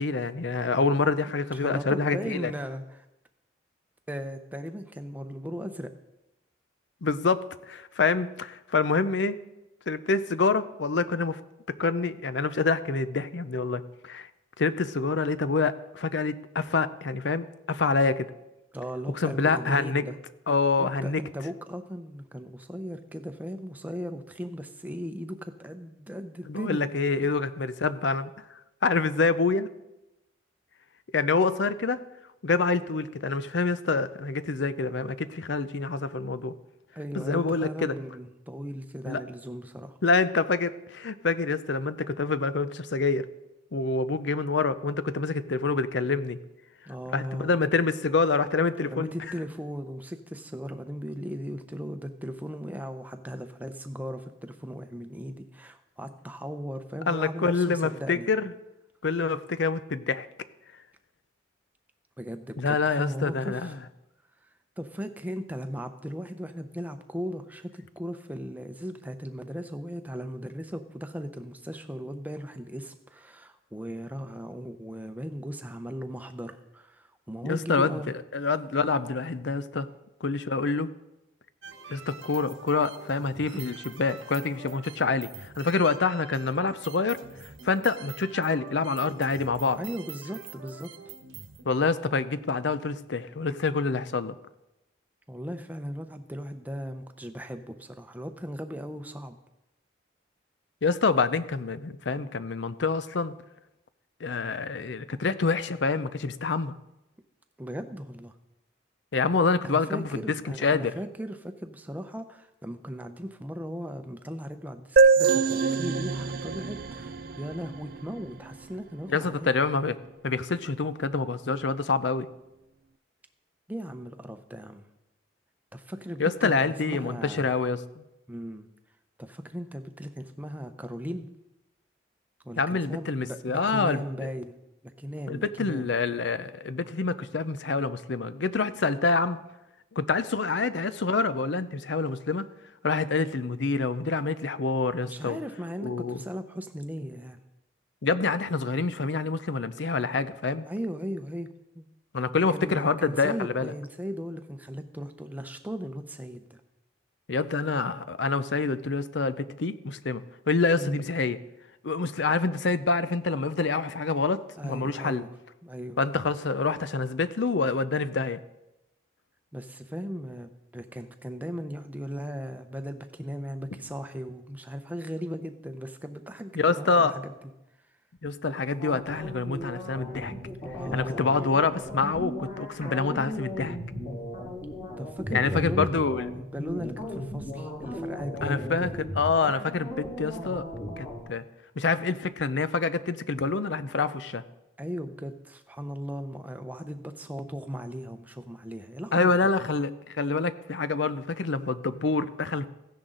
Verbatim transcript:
تقيلة يعني آآ أول مرّة دي حاجة خفيفة، شرب لي شراب حاجة تقيلة باين يعني. آآ تقريبًا كان مارلبورو أزرق. بالضبط فاهم؟ فالمهم إيه، شربت لي السيجارة والله كل ما افتكرني يعني أنا مش قادر أحكي من الضحك يا ابني والله. شربت السيجارة لقيت أبويا فجأة لقيت قفّة يعني فاهم، قفّة عليّا كده، آه، اللي هو بتاع أقسم بالله الجنيه ده. هنِّجت، آه أنت أنت هنِّجت. أبوك آه كان كان قصير كده فاهم، قصير وتخين بس إيه إيده كانت قد قد باقول لك الدنيا. إيه، إيده كانت مرسبة أنا عارف إزاي أبويا يعني هو قصير كده وجايب عيل طويل كده، أنا مش فاهم يا اسطى أنا جيت إزاي كده فاهم، أكيد في خلل جيني حصل في الموضوع، بس أيوه زي ما أنت باقول لك كده. فعلًا طويل زيادة عن لأ، اللزوم بصراحة. لأ أنت فاكر فاكر يا اسطى لمّا أنت كنت واقف في البلكونة بتشرب سجاير وأبوك جه من ورا وأنت كنت ماسك التليفون وبتكلمني، رُحت بدل ما آه، ترمي السيجارة رُحت رامي رميت التليفون. التليفون ومسكت السيجارة بعدين بيقول لي إيه دي قلت له ده التليفون وقع وحد هدف عليا السيجارة فالتليفون وقع من إيدي وقعدت أحور فاهم وهو أنا عامل نفسه كل ما مصدقني. أفتكر كل ما أفتكر أموت من الضحك. بجد لا، بتبقى لا في يا اسطى ده مواقف. ده طب فاكر انت لما عبد الواحد واحنا بنلعب كورة شاطت كورة في الازاز بتاعت المدرسة ووقعت على المدرسة ودخلت المستشفى والواد باين راح القسم وراح وباين جوزها عمل له محضر يا وماما اسطى جه الواد بقى. الواد الواد عبد الواحد ده يا اسطى كل شوية أقول له يا اسطى الكورة الكورة فاهم هتيجي في الشباك، الكورة هتيجي في الشباك ما تشوتش عالي، أنا فاكر وقتها إحنا كان ملعب صغير فأنت ما تشوتش عالي، العب على الأرض عادي مع بعض. ايوه بالظبط بالظبط. والله يا اسطى جيت بعدها قلت له تستاهل ولا تستاهل كل اللي هيحصل لك. والله فعلا الواد عبد الواحد ده ما كنتش بحبه بصراحة الواد كان غبي قوي وصعب. يا اسطى وبعدين كان من فاهم كان من منطقة أصلا آه، كانت ريحته وحشة فاهم ما كانش بيستحمى. بجد والله. يا عم والله أنا كنت انا بقعد جنبه في فاكر الديسك مش انا قادر. فاكر فاكر بصراحه لما كنا قاعدين في مره وهو مطلع رجله على الديسك كده فكان في ريحه طلعت يا لهوي تموت حسيت انها كان يا واكل اسطى ده تقريبا عظام. ما, بي... ما بيغسلش هدومه بجد ما بهزرش الواد ده صعب قوي. ايه يا عم القرف ده يا عم. طب فاكر يا البت اسطى اللي كان العيال دي منتشرة اسمها قوي يا اسطى. مم. طب فاكر انت البت اللي كان اسمها كارولين ولا يا عم كان اسمها البت ب... المس باكينام اه باين باكينام البت ال... باكينام. ال... البت دي ما كنتش عارف مسيحية ولا مسلمة، جيت رحت سألتها يا عم، كنت عيل صغير عادي عيل صغيرة بقول لها انت مسيحية ولا مسلمة، راحت قالت للمديرة والمديرة عملت لي حوار يا مش اسطى و... عارف مع انك كنت و... بسألها بحسن نية يعني. يا ابني عادي احنا صغيرين مش فاهمين يعني إيه مسلم ولا مسيحي ولا حاجة فاهم. ايوه ايوه ايوه. انا كل ما افتكر كان الحوار ده كان اتضايق خلي سيد باين بالك. سيد هو اللي كان خلاك تروح تقول لا شيطان الواد سيد ده. يا اسطى انا انا وسيد قلت له يا اسطى البت دي مسلمه يقول لي لا يا اسطى دي مسيحيه. مسلم عارف انت سيد بقى عارف انت لما يفضل يقاوح في حاجه بغلط ما ملوش ايوه حل. اه ايوه. فانت خلاص رحت عشان اثبت له ووداني في داهيه. بس فاهم ب- كان كان دايما يقعد يقول لها بدل باكي نام يعني باكي صاحي ومش عارف حاجه غريبه جدا بس كانت بتضحك يا جدا والله اسطى الحاجات دي. يا اسطى الحاجات دي وقتها احنا كنا بنموت على نفسنا من الضحك. انا كنت بقعد ورا بسمعه وكنت اقسم بالله اموت على نفسي من الضحك. طب فاكر يعني فاكر البالونه برضو البالونه اللي كانت في الفصل اللي فرقعت انا جامد دي. فاكر اه انا فاكر البت يا اسطى كانت مش عارف ايه الفكره ان هي فجاه جت تمسك البالونه راحت مفرقعه في وشها. ايوه بجد سبحان الله الم... وقعدت بقى تصوت واغمى عليها ومش اغمى عليها ايه ايوه العبط لا لا ده. خلي خلي بالك في حاجه برضه فاكر لما الدبور دخل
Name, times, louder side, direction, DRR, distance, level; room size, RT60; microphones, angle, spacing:
voice 1, 0.0-2.5 7.0-9.4 9.9-11.4 11.7-14.3 14.6-18.3 19.1-20.0 20.5-21.2 26.5-28.3 28.8-29.7 31.1-32.0 32.4-36.5 37.1-37.9 39.1-39.2 40.0-43.3 43.7-46.4 47.1-49.1 57.1-58.5 59.0-60.3 62.6-63.8 77.4-78.0 78.3-79.9 80.2-80.9 81.9-85.3 85.6-87.2 87.6-89.8 91.7-94.4 100.8-103.3 104.2-106.7 109.1-110.4 110.6-110.9 119.1-120.0 120.2-122.3 126.2-128.0 132.6-134.3 135.3-139.4 140.0-142.4 142.8-145.4 145.8-146.2 148.0-150.6 152.1-153.7 157.3-160.2 160.5-161.4 161.8-165.2 166.0-168.4 176.5-177.1 178.2-180.3 180.9-183.8 185.3-186.3 188.4-190.6 191.0-191.4 191.8-194.4 199.1-202.7, left 4 dB, 70° left, 14 dB, 0.6 m, -26 dB
voice 2, 1.5-3.1 4.1-5.9 18.7-20.1 20.7-26.9 36.9-40.0 46.9-47.5 48.8-58.3 62.2-63.8 64.8-78.1 89.7-90.9 95.3-99.3 107.6-108.3 109.6-119.6 123.7-124.8 125.7-126.5 126.9-127.5 128.3-128.7 129.2-131.3 132.4-134.5 135.0-135.9 145.0-147.4 150.6-151.5 151.7-151.9 152.3-156.6 160.8-161.0 164.6-165.3 165.6-166.0 169.5-177.3 180.7-181.4 185.0-185.9 186.3-188.9 194.8-199.3, equal, 10° right, 7 dB, 0.7 m, -37 dB
sound 1, 81.6-91.6, right 5 dB, 85° right, 1.1 m, -45 dB
sound 2, 115.0-118.5, right 4 dB, 50° right, 0.4 m, -24 dB
sound 3, 178.8-191.2, left 1 dB, 40° left, 3.5 m, -36 dB
15.0 x 10.5 x 3.9 m, 0.94 s
head